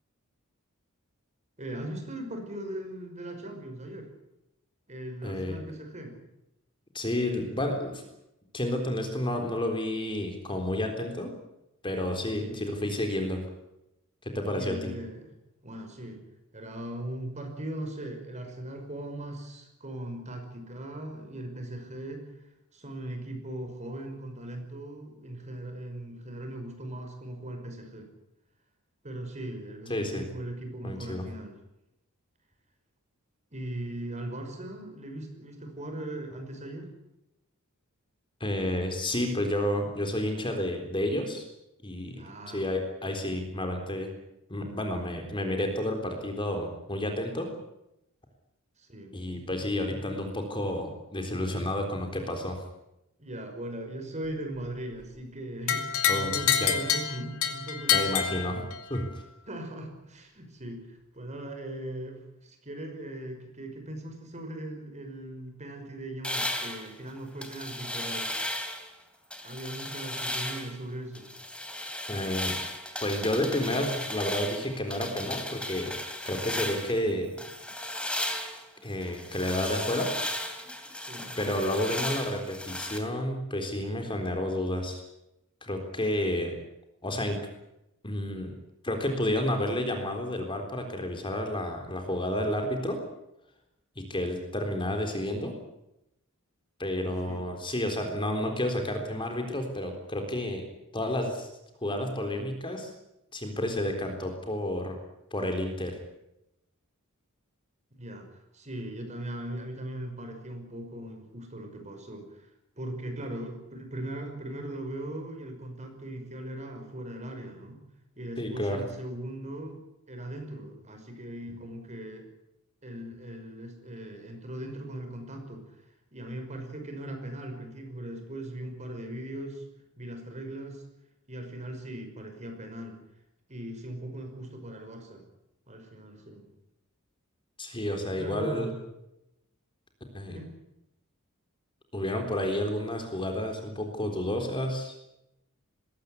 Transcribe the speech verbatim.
Eh, ¿has visto el partido del- de la Champions ayer? El Arsenal-P Eh, S G. sí, bueno, siéndote honesto, no, no lo vi como muy atento, pero sí, sí lo fui siguiendo. ¿Qué te pareció a ti? Eh, bueno, sí, era un partido, no sé, el Arsenal jugaba más con táctica y el P S G son un equipo joven con talento. En general, en general me gustó más cómo juega el P S G. Pero sí, el P S Sí, G fue el sí, equipo mejor al coincido. final. ¿Y al Barça le viste, viste jugar eh, antes ayer? Eh, sí, pues yo, yo soy hincha de, de ellos y sí, Ah, ahí, ahí sí me aventé, m- bueno, me, me miré todo el partido muy atento sí. y pues sí, ahorita ando un poco desilusionado con lo que pasó. Ya, bueno, yo soy del Madrid, así que me Oh, ya, preocupó un poco, un poco el ya imagino. partido. Sí, pues nada, eh, si quieres, eh, ¿qué, qué- qué pensaste sobre el, el penalti de Yamal? Que al final no fue penalti, pero había muchas opiniones sobre eso. Eh, pues yo de primeras, la verdad dije que no era penal porque creo que se ve que, eh, que le da de fuera, Sí, pero luego viendo la repetición, pues sí me generó dudas. Creo que, o sea, mm, creo que pudieron haberle llamado del V A R para que revisara la, la jugada del árbitro y que él terminara decidiendo. sí, Pero sí, o sea, no, no quiero sacar tema árbitros, pero creo que todas las jugadas polémicas siempre se decantó por, por el Inter. ya. Sí, yo también, a mí, a mí también me parecía un poco injusto lo que pasó. Porque, claro, pr- primero, primero lo veo y el contacto inicial era fuera del área, ¿no? Y Sí, después el claro. segundo era dentro. Así que como que él, él, es- eh, entró dentro con el contacto. Y a mí me pareció que no era penal al principio, pero después vi un par de vídeos, vi las reglas y al final sí, parecía penal. Y sí, un poco injusto para el Barça. Al final, sí. Sí, o sea, Pero, igual ¿qué? eh, hubieron por ahí algunas jugadas un poco dudosas.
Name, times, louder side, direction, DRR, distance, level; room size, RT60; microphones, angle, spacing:
voice 1, 1.6-4.1 4.9-6.1 12.5-12.7 14.5-15.3 15.6-16.2 16.5-22.3 22.7-28.1 29.0-31.6 33.5-36.9 42.2-42.6 48.8-49.1 51.5-51.7 53.2-58.5 59.5-68.3 69.4-71.3 81.0-81.3 86.0-86.3 97.2-97.4 107.9-112.5 112.8-117.8 118.2-119.8 120.1-122.3 122.8-125.7 126.1-129.6 130.0-130.8 131.3-133.0 133.5-135.2 135.7-136.4 138.2-138.7 140.3-140.5, right 1 dB, 35° right, 4 dB, 5.7 m, -39 dB
voice 2, 5.2-5.6 6.9-8.0 8.5-11.3 11.8-13.4 14.3-14.9 29.9-30.2 30.8-31.3 38.4-41.4 41.8-44.1 44.5-47.5 49.1-52.6 56.1-56.3 56.6-56.7 57.9-58.6 58.9-59.2 72.1-72.6 73.0-75.9 76.2-77.3 78.8-80.1 81.4-85.0 85.6-86.6 87.0-87.4 88.0-88.5 88.8-93.0 94.0-95.5 96.8-100.7 100.9-101.5 101.8-102.9 103.3-105.0 105.3-106.0 118.4-118.8 137.6-138.7 140.1-140.4 141.9-144.9, left 1 dB, 25° left, 4 dB, 3.8 m, -30 dB
sound 1, 55.7-59.1, left 8 dB, 90° left, 2.9 m, -27 dB
sound 2, 66.2-68.9 69.3-70.8 71.1-77.0 77.4-83.0, left 1 dB, 5° left, 3.0 m, -35 dB
20.5 x 17.0 x 9.7 m, 0.86 s
head